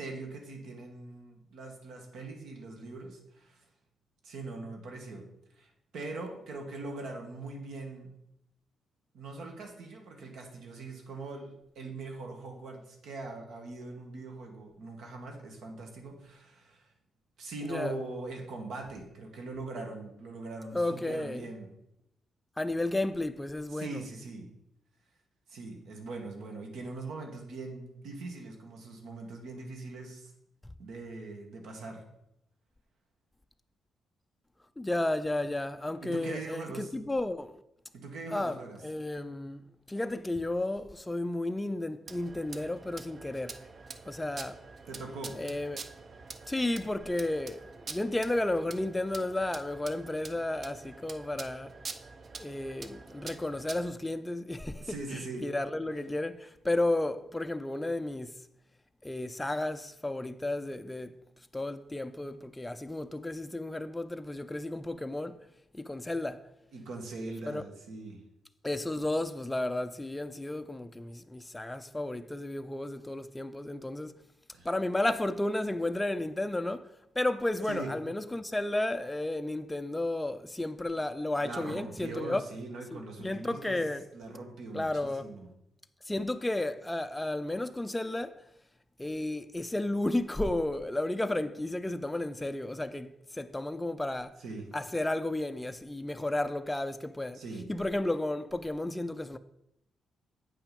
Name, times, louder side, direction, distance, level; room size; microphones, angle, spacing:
voice 1, 0.0-3.6 4.2-5.2 5.6-8.1 9.1-16.9 17.4-21.7 23.7-24.5 25.5-30.3 30.8-32.0 36.0-36.9 37.9-38.8 44.9-45.4 54.8-55.5 66.7-68.2 74.5-74.7 77.7-77.9 81.4-83.8 84.1-85.5 94.4-94.7 97.3-97.7, right 3 dB, 80° right, 1.8 m, -41 dB
voice 2, 17.6-18.0 20.7-21.5 22.6-24.1 34.8-37.6 38.3-43.6 44.1-44.6 45.4-45.8 46.5-51.7 52.4-58.4 59.0-61.1 61.5-65.4 65.7-66.4 67.4-67.6 68.6-74.1 74.6-82.4 82.9-84.1 84.7-85.3 86.0-88.4 89.0-94.4 94.7-97.4 97.7-99.4, left 1 dB, 10° left, 0.4 m, -33 dB
sound 1, 42.1-53.9, right 4 dB, 40° right, 0.6 m, -46 dB
8.4 x 5.9 x 5.2 m
cardioid pair, 130°, 0 cm